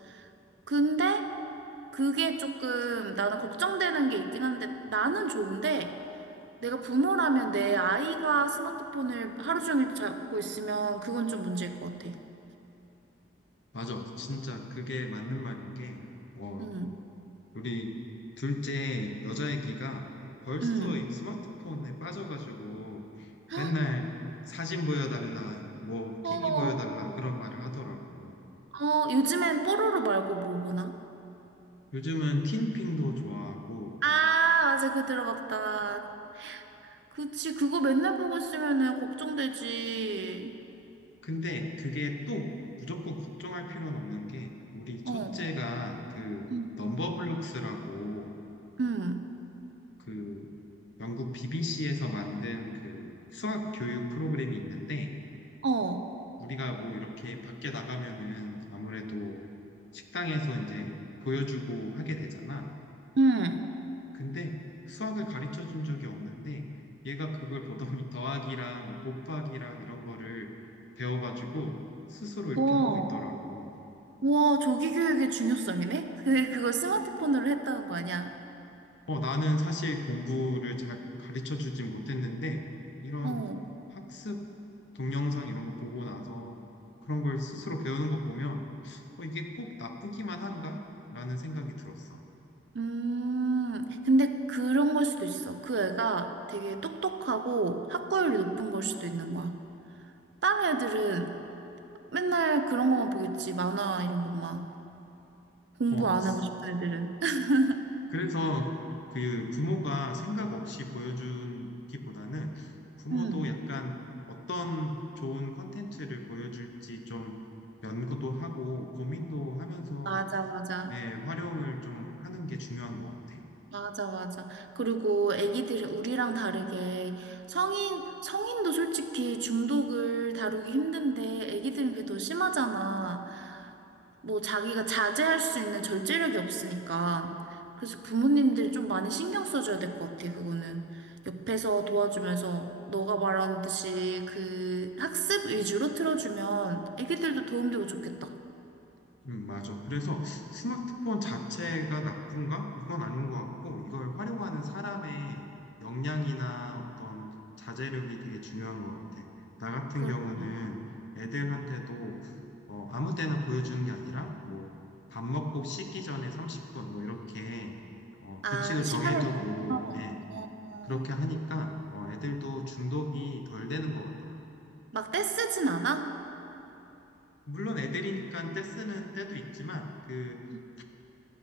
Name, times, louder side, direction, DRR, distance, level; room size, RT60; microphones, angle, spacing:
voice 1, 0.7-1.3 1.9-5.9 6.6-12.2 16.6-16.9 20.6-21.0 23.5-23.7 26.2-26.8 28.7-30.9 34.0-36.1 36.4-36.6 37.1-40.5 45.0-45.4 46.5-46.7 48.8-49.2 55.6-56.0 63.2-63.6 72.6-73.1 74.2-78.3 83.2-83.6 92.7-99.6 100.4-101.3 102.1-104.7 105.8-107.8 113.1-113.5 120.1-120.9 123.7-133.7 134.2-137.4 137.8-140.9 141.3-148.3 160.0-160.5 161.4-161.6 168.4-170.0 170.3-171.0 174.9-176.1 180.5-180.6, right 3 dB, 75° right, 9 dB, 0.6 m, -29 dB
voice 2, 13.7-16.0 16.4-16.7 17.5-17.9 18.4-20.0 20.4-23.3 23.6-24.1 24.5-28.4 31.9-34.0 39.9-40.1 41.2-42.5 42.8-46.5 46.8-48.3 50.1-50.5 51.0-55.1 56.4-59.4 59.9-62.7 64.1-64.6 64.9-66.7 67.0-70.7 71.0-71.8 72.1-73.7 79.1-82.6 83.0-83.4 83.9-84.5 84.9-86.6 87.0-90.8 91.1-92.2 105.9-106.1 108.1-108.7 109.1-112.7 113.0-114.0 114.3-117.4 117.8-120.2 120.9-123.4 149.2-155.4 155.8-157.3 157.6-159.3 159.6-160.8 161.1-162.3 162.7-164.7 165.1-167.8 168.2-170.2 170.8-174.4 177.5-180.4 180.8-180.9, left 1 dB, 75° left, 5 dB, 0.9 m, -35 dB
12.0 x 8.4 x 5.5 m, 2.9 s
head